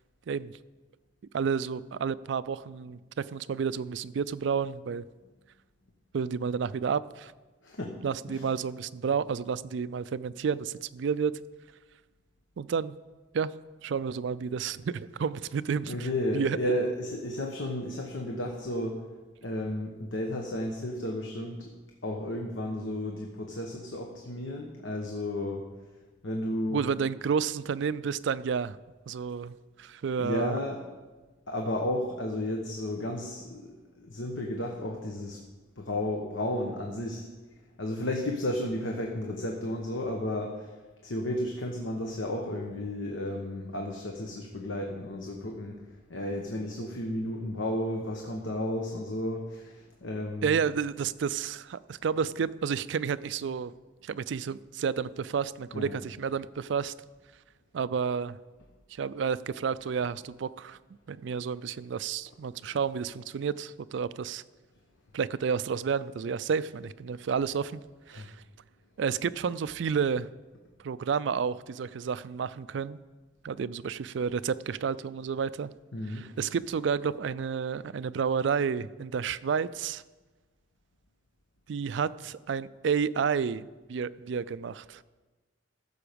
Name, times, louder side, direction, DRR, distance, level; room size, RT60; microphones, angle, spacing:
voice 1, 1.3-5.0 6.1-7.3 8.0-11.3 12.6-12.9 13.3-13.5 13.8-16.1 16.3-16.6 26.7-28.8 29.1-30.6 50.4-53.7 54.0-56.9 57.7-58.4 58.9-60.8 61.1-64.4 65.1-67.8 68.1-68.4 69.0-70.3 70.8-73.0 73.4-75.7 76.1-80.0 81.7-85.0, right 6 dB, 65° right, 16 dB, 0.4 m, -30 dB
voice 2, 7.6-8.0 8.3-8.5 15.8-19.0 19.4-21.7 22.0-25.7 26.2-26.9 30.2-30.8 31.5-35.4 35.8-37.3 37.8-40.7 41.0-45.8 46.1-50.6 55.7-56.0 68.1-68.3 75.9-76.3, left 1 dB, 75° left, 1 dB, 1.1 m, -33 dB
14.5 x 6.9 x 5.1 m, 1.3 s
head